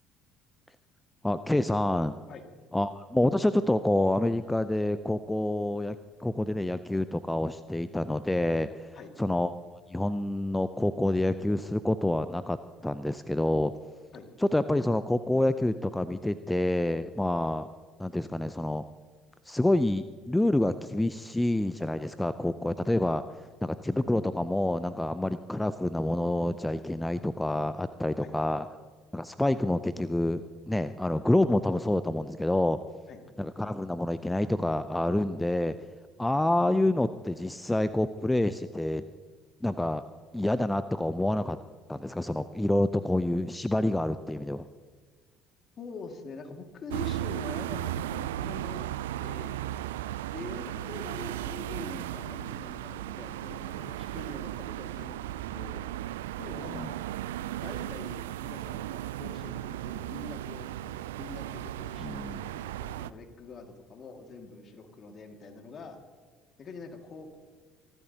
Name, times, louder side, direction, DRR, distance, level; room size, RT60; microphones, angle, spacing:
voice 1, 1.2-2.1 2.7-8.9 9.2-9.5 9.9-12.6 12.8-13.7 14.4-17.7 18.0-18.8 19.5-23.2 23.6-28.7 29.1-32.8 33.4-35.7 36.2-39.0 39.6-40.0 40.3-41.6 41.9-44.7 56.7-56.9 62.0-62.4, left 1 dB, 10° left, 13 dB, 0.5 m, -27 dB
voice 2, 45.8-48.9 49.2-49.6 50.3-55.9 56.4-56.9 57.4-66.0 66.6-67.4, left 4 dB, 45° left, 4 dB, 2.1 m, -45 dB
sound 1, 46.9-63.1, right 13 dB, 80° right, 0.3 m, -36 dB
26.0 x 12.5 x 2.8 m, 1.5 s
hypercardioid pair, 60°, 0 cm